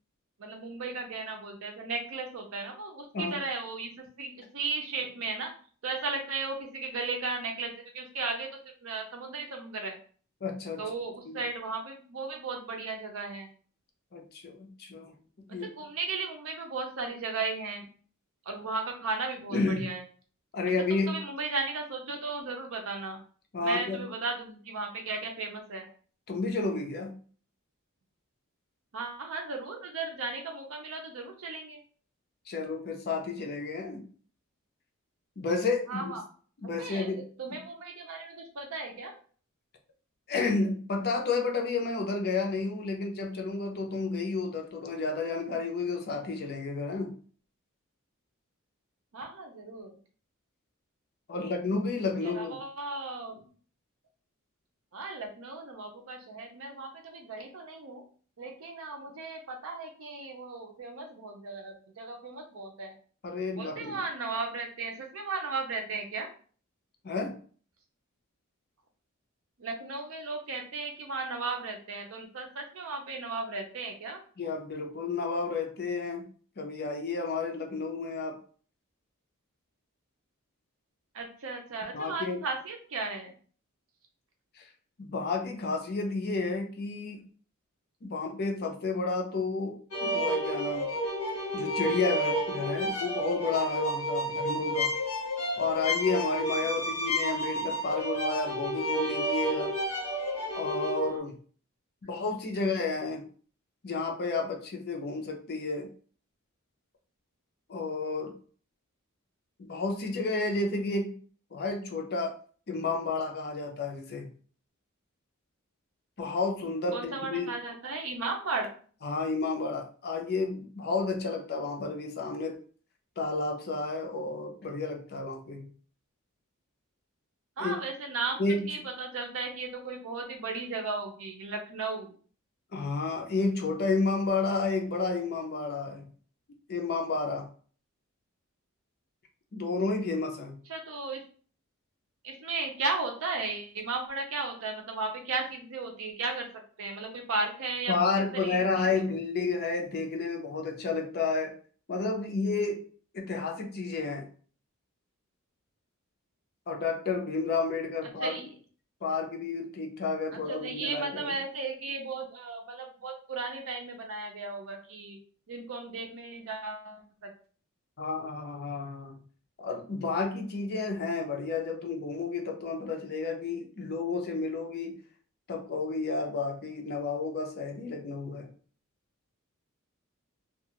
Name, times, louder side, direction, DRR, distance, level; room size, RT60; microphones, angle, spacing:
voice 1, 0.4-5.5 5.8-8.5 8.8-10.0 10.8-13.5 15.5-17.9 18.5-20.0 20.6-20.7 21.1-23.2 23.6-25.9 28.9-31.8 35.9-36.2 36.8-39.2 49.1-50.0 51.3-51.5 52.2-53.4 54.9-58.0 58.4-62.9 63.5-66.3 69.6-74.2 81.1-83.3 116.9-118.7 127.6-128.4 128.7-132.1 140.7-141.2 142.2-146.5 146.8-149.0 158.2-158.5 160.3-165.2 165.5-167.3, right 3 dB, 70° right, 3 dB, 0.6 m, -35 dB
voice 2, 10.4-11.0 11.3-11.4 14.1-15.7 19.5-19.9 20.5-21.2 23.5-24.1 26.3-27.2 32.5-34.1 35.4-36.1 36.6-37.2 37.5-37.6 40.3-47.1 51.3-52.6 63.2-64.0 67.0-67.4 74.4-76.3 76.6-78.4 81.9-82.4 84.6-84.7 85.0-87.2 88.0-90.9 91.5-94.9 95.6-99.7 100.5-101.4 102.0-103.3 103.8-105.9 107.7-108.4 109.6-111.2 111.5-112.4 112.7-114.3 116.2-117.5 119.0-122.6 123.2-125.7 127.6-127.8 128.4-128.8 132.7-136.1 136.7-137.5 139.5-140.6 147.9-151.5 151.9-152.8 153.1-154.3 156.7-158.4 159.0-161.4 168.0-169.2 169.6-175.0 175.5-178.5, left 4 dB, 50° left, 3 dB, 0.5 m, -31 dB
sound 1, 89.9-101.2, equal, 70° left, 0.8 m, -31 dB
2.4 x 2.3 x 2.9 m, 0.42 s
head